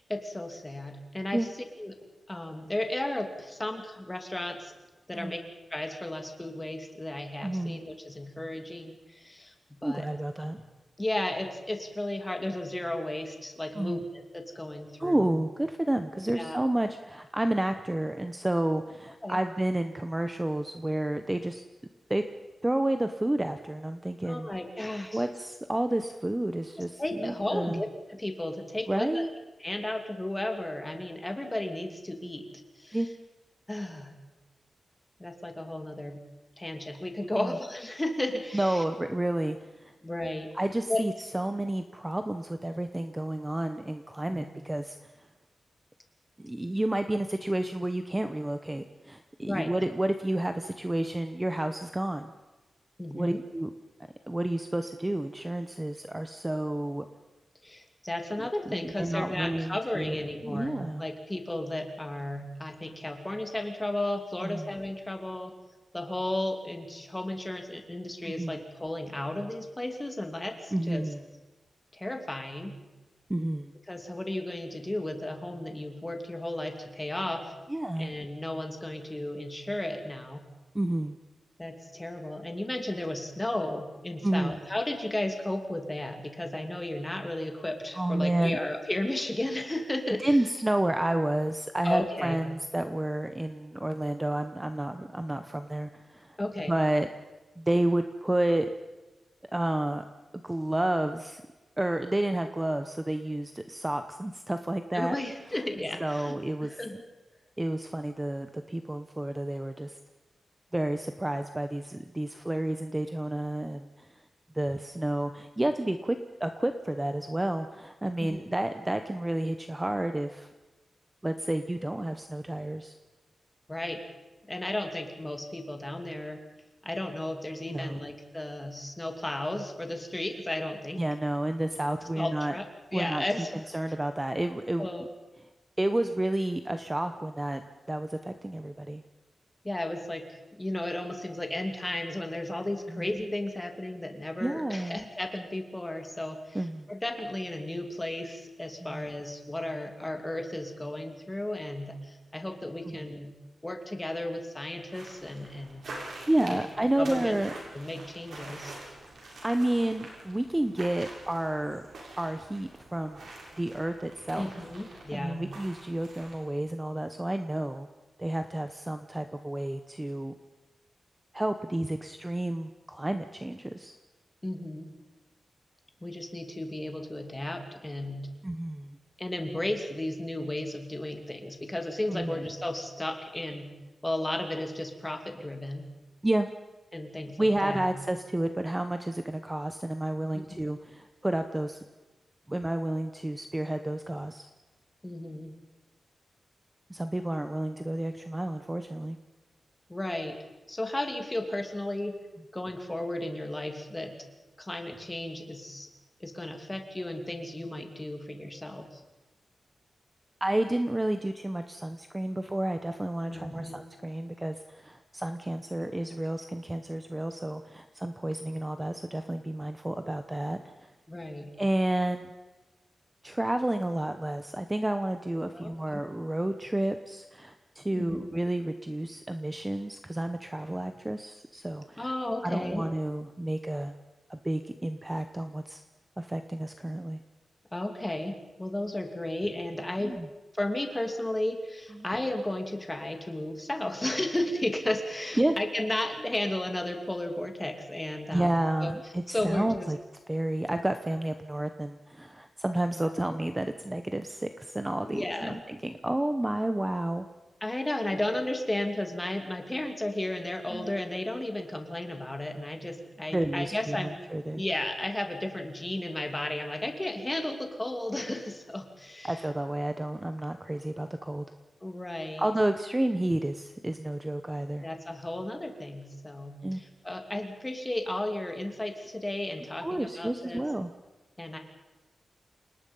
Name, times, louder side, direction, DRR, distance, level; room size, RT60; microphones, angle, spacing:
voice 1, 0.0-1.5 1.8-1.9 2.3-4.7 5.1-5.4 5.7-10.1 10.4-10.5 11.0-15.3 16.2-16.6 19.2-19.4 24.2-25.2 27.0-29.3 29.6-32.5 32.8-33.0 33.7-34.1 35.2-36.2 36.6-38.8 40.0-40.5 40.9-41.0 44.3-44.4 49.4-49.7 53.0-53.4 57.6-65.5 65.9-71.1 71.9-72.7 73.9-77.5 78.0-80.4 81.6-90.2 91.8-92.4 96.4-96.7 104.9-107.0 118.2-118.4 123.7-124.0 124.5-126.4 126.8-131.0 132.1-133.6 134.8-135.0 139.6-146.6 146.9-153.3 153.6-155.9 156.5-156.6 157.0-157.4 157.7-158.7 164.4-165.4 174.4-174.9 176.0-178.3 179.2-183.7 184.0-185.8 186.9-187.9 190.5-190.6 195.0-195.5 199.9-200.3 200.7-202.1 202.5-204.2 204.6-205.9 206.2-209.0 213.2-213.8 221.1-221.5 225.5-226.0 227.9-228.3 232.0-232.9 237.7-240.1 240.6-248.5 248.8-248.9 249.3-249.9 255.0-255.6 257.6-264.1 264.5-269.3 271.8-272.5 274.8-280.6 281.4-281.6, left 1 dB, 15° left, 4 dB, 2.6 m, -34 dB
voice 2, 7.4-7.8 9.8-10.6 13.7-14.0 15.0-21.6 22.1-22.2 22.6-24.5 25.1-27.8 28.9-29.3 32.9-33.1 37.3-37.5 38.5-39.9 40.5-45.1 46.4-52.3 53.1-53.7 54.3-57.0 58.7-60.2 60.4-61.0 64.4-64.7 68.2-68.6 70.7-71.2 73.3-73.7 77.7-78.1 80.7-81.2 84.2-84.5 87.9-88.6 90.1-96.4 96.7-97.1 97.6-98.7 99.5-100.0 100.4-101.4 101.8-105.2 106.0-106.8 107.6-110.0 110.7-114.2 114.5-120.5 121.2-122.9 127.7-128.0 130.9-132.6 132.9-133.2 133.5-134.9 135.8-137.6 137.9-139.0 142.9-143.1 144.4-145.0 146.5-146.9 148.8-149.1 152.8-153.0 156.3-157.5 159.4-161.8 162.2-163.2 163.6-164.5 164.9-167.9 168.2-170.3 171.3-174.0 178.4-179.0 182.1-182.3 186.2-186.5 187.4-191.8 192.5-194.5 196.9-199.2 210.4-220.9 221.6-222.3 223.2-232.1 232.4-233.9 234.3-235.8 236.2-237.2 240.0-240.3 241.9-242.0 245.4-245.6 248.3-250.0 250.3-257.3 260.7-260.9 263.3-264.6 269.2-271.4 272.4-274.9 276.6-276.8 279.8-280.9, right 1 dB, 10° right, 8 dB, 0.9 m, -30 dB
sound 1, 154.9-166.5, right 2 dB, 85° right, 6.8 m, -46 dB
28.5 x 19.0 x 5.5 m, 1.1 s
wide cardioid pair, 170°, 0 cm